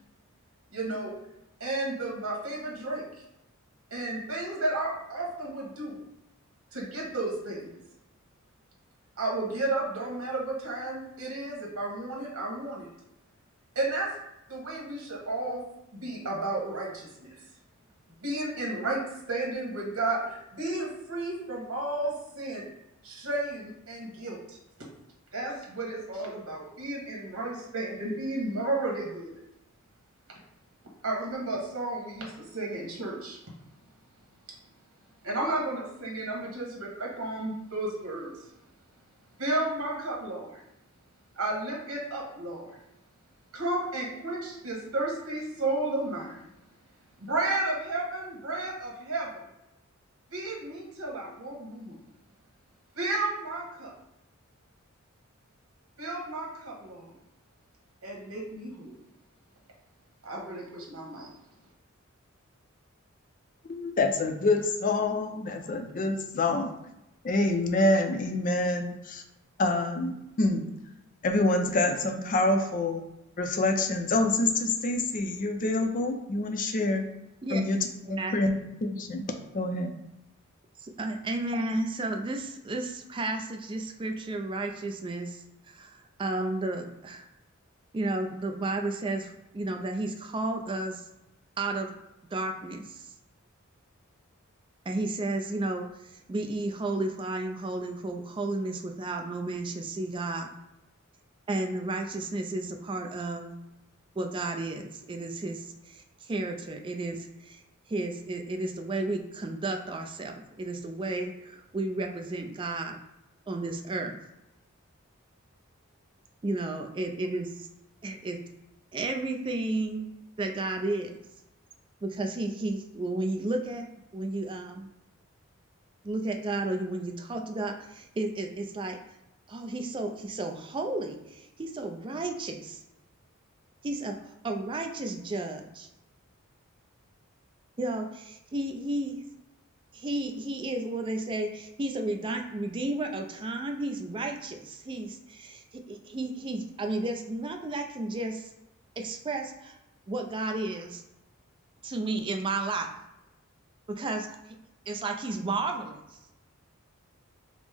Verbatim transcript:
you know, and the, my favorite drink, and things that I often would do to get those things. I will get up, don't matter what time it is. If I want it, I want it. And that's the way we should all be about righteousness. Being in right standing with God, being free from all sin, shame, and guilt. That's what it's all about. Being in right standing, being morally good. I remember a song we used to sing in church. And I'm not going to sing it, I'm going to just reflect on those words. Fill my cup, Lord. I lift it up, Lord. Come and quench this thirsty soul of mine. Bread of heaven, bread of heaven. Feed me till I won't move. Fill my cup. Fill my cup, Lord, and make me whole. I relinquish my mind. That's a good song. That's a good song. Amen. Amen. Um, everyone's got some powerful reflections. Oh, Sister Stacy, you're available? You want to share from yes. your prayer? Go ahead. Uh, amen. So this this passage, this scripture, righteousness, um, the you know the Bible says you know that He's called us out of darkness, and He says you know be ye holy, for I am holy. For holiness without no man shall see God. And righteousness is a part of what God is. It is His character. It is His. It, it is the way we conduct ourselves. It is the way we represent God on this earth. You know, it, it is it everything that God is, because He He. When you look at when you um look at God, or when you talk to God, it, it, it's like, oh, He's so He's so holy. He's so righteous. He's a, a righteous judge. You know, he he he he is what they say. He's a redeemer of time. He's righteous. He's he he he's. I mean, there's nothing that can just express what God is to me in my life, because it's like He's marvelous.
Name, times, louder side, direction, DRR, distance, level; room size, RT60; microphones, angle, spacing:
voice 1, 0.7-1.2 1.6-3.0 3.9-6.0 6.7-7.7 9.2-12.9 13.7-14.1 14.5-15.6 15.9-17.3 18.2-19.0 19.3-22.7 23.0-24.6 25.3-29.3 31.0-33.4 35.2-38.3 39.4-40.6 41.4-42.7 43.5-46.5 47.2-49.4 50.3-52.0 52.9-53.9 56.0-57.1 58.0-59.0 60.2-61.3, right 2 dB, 85° right, -2 dB, 1.1 m, -32 dB
voice 2, 63.7-66.7 67.2-69.2 69.6-70.7 71.2-73.0 73.4-77.0 77.5-77.8 78.1-79.3 79.5-80.0, left 2 dB, 40° left, 5 dB, 0.4 m, -27 dB
voice 3, 80.8-87.3 87.9-91.0 91.6-91.9 92.3-93.1 94.9-100.5 101.5-103.5 104.2-107.6 107.9-113.0 113.5-114.2 116.4-117.7 118.0-118.4 118.9-120.1 120.4-121.1 122.0-124.9 126.0-129.0 129.5-132.8 133.8-135.9 137.8-139.2 139.9-148.5 149.0-149.8 150.1-151.0 151.8-152.9 153.9-154.3 154.9-156.2, right 2 dB, 25° right, 4 dB, 0.3 m, -33 dB
5.0 x 2.1 x 3.4 m, 0.89 s
head